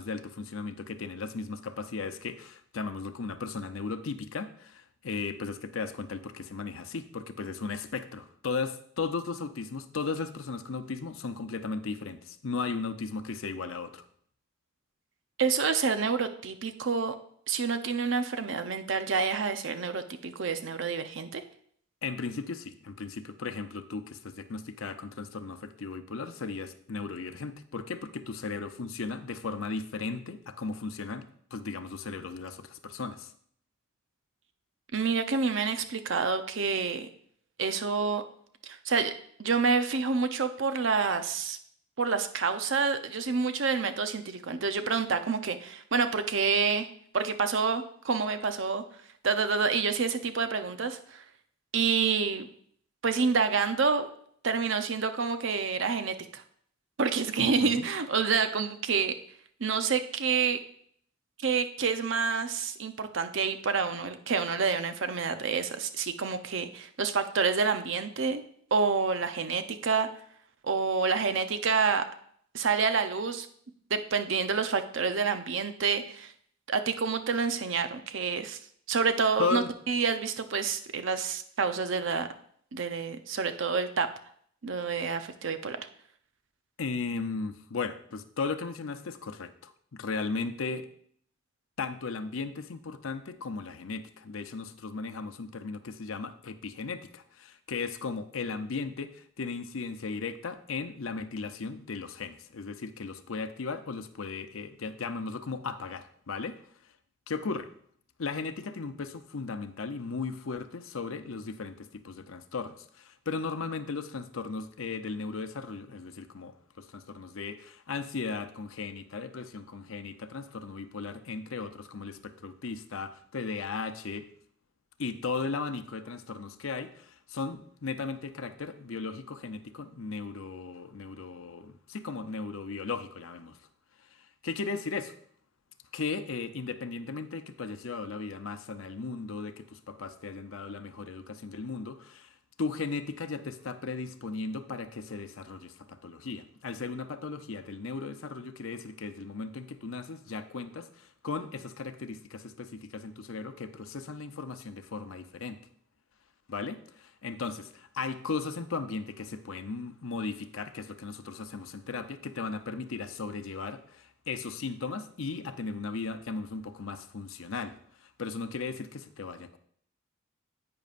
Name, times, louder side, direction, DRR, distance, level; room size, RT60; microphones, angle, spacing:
voice 1, 0.0-14.0 22.0-31.3 31.5-33.3 57.4-57.9 79.4-79.7 86.8-90.9 91.8-106.6 107.3-107.7 108.2-124.3 125.0-133.6 134.4-135.1 135.9-155.6 156.5-169.6, left 4 dB, 85° left, 10 dB, 0.7 m, -36 dB
voice 2, 15.4-17.1 17.5-21.4 34.9-37.1 37.6-38.2 38.6-39.1 39.4-41.6 42.0-46.9 47.1-48.8 49.2-51.2 51.7-52.5 53.0-54.1 54.4-56.4 57.0-59.1 59.6-60.6 61.4-68.4 68.7-70.1 70.6-72.0 72.5-73.5 73.9-76.3 76.7-78.6 78.9-82.3 82.7-84.1 84.6-85.8, right 5 dB, 70° right, 9 dB, 0.7 m, -28 dB
10.5 x 8.6 x 2.5 m, 0.63 s
head